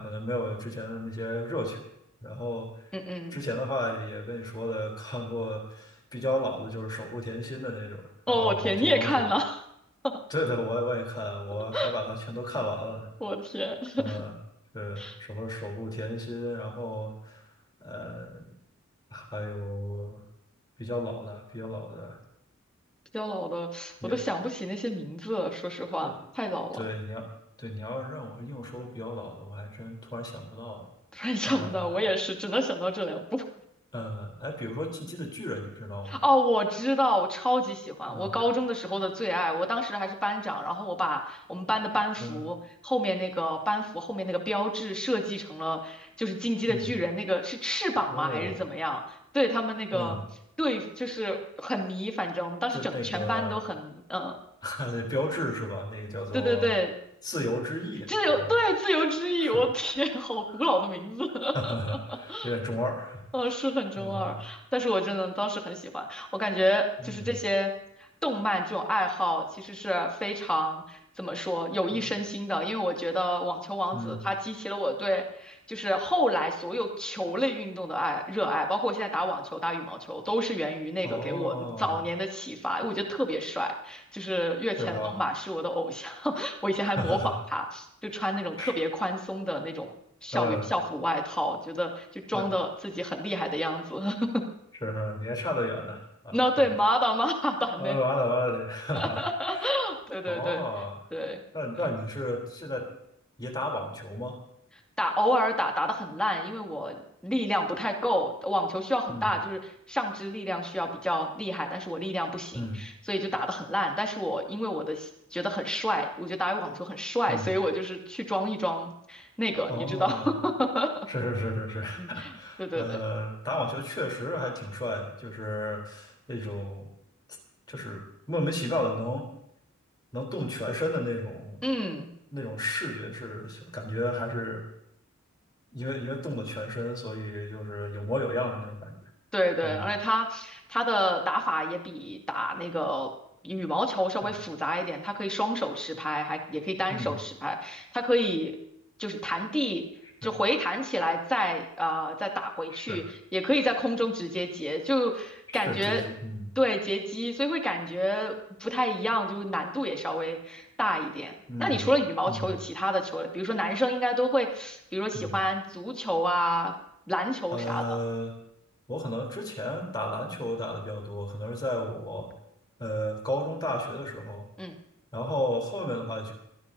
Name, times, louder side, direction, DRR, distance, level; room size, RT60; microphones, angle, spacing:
voice 1, 0.0-1.8 2.2-2.9 3.3-9.3 10.3-13.1 14.0-14.3 14.7-17.4 17.8-18.5 19.1-20.2 20.8-22.2 24.0-24.1 26.0-26.1 26.7-27.3 27.6-30.9 31.5-32.0 33.9-36.2 38.1-38.3 42.2-42.4 46.7-46.9 48.1-48.6 49.9-50.2 52.7-53.6 54.6-56.7 57.2-58.1 58.4-58.5 59.4-59.6 60.5-60.7 61.5-63.7 64.0-64.4 67.0-67.4 73.9-74.2 81.0-82.0 84.8-85.1 87.0-87.4 88.6-88.7 90.3-90.7 92.3-92.5 94.8-96.7 97.8-99.2 99.5-99.7 100.3-101.0 101.5-102.9 103.4-104.4 109.1-109.3 112.5-112.8 117.3-117.5 119.5-120.4 121.1-126.9 127.7-129.3 130.1-131.6 132.3-134.6 135.7-139.0 139.6-139.9 144.2-144.3 146.9-147.2 150.2-150.3 152.7-153.0 155.5-156.5 161.5-161.9 162.2-162.5 165.1-165.4 167.5-168.3 168.9-172.3 172.8-174.5 175.1-176.3, left 1 dB, 20° left, 2 dB, 3.7 m, -33 dB
voice 2, 2.9-3.4 8.3-9.6 11.7-11.9 13.2-14.2 15.0-15.1 23.1-26.7 31.1-33.4 36.0-42.6 42.8-50.2 50.6-54.4 56.3-56.9 58.1-62.0 62.3-62.5 63.3-67.7 68.0-89.9 90.2-94.4 96.3-98.0 98.9-100.6 101.1-101.4 105.0-107.0 107.2-121.1 122.0-122.3 122.6-122.8 131.6-132.1 139.3-143.1 143.4-148.5 149.0-149.8 150.2-153.0 153.3-156.0 156.6-158.3 158.6-161.3 161.6-166.7 167.1-168.0 174.6-174.7, equal, 5° left, 2 dB, 2.4 m, -29 dB
24.5 x 16.5 x 2.8 m, 0.76 s
head